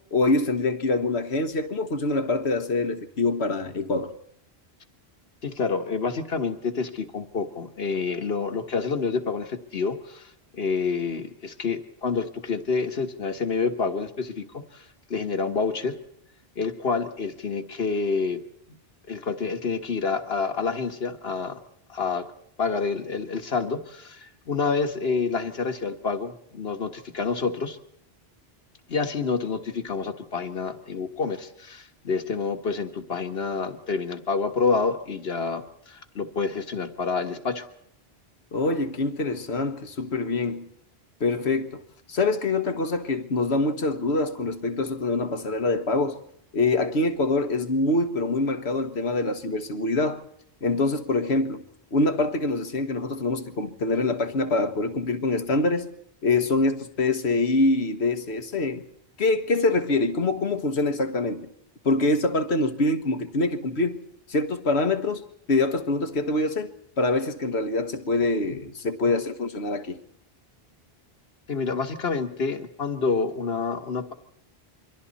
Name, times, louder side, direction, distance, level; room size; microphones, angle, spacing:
voice 1, 0.1-4.1 38.5-40.7 41.2-41.8 42.1-46.2 46.5-50.2 50.6-51.6 51.9-55.9 56.2-58.8 59.2-61.5 61.8-64.0 64.3-66.7 67.0-70.0, left 2 dB, 85° left, 1.7 m, -25 dB
voice 2, 5.4-16.0 16.6-18.4 18.7-18.8 19.1-21.6 21.9-22.3 22.6-27.8 28.9-37.7 71.5-74.1, left 4 dB, 70° left, 1.8 m, -28 dB
28.5 x 24.0 x 4.2 m
omnidirectional pair, 1.1 m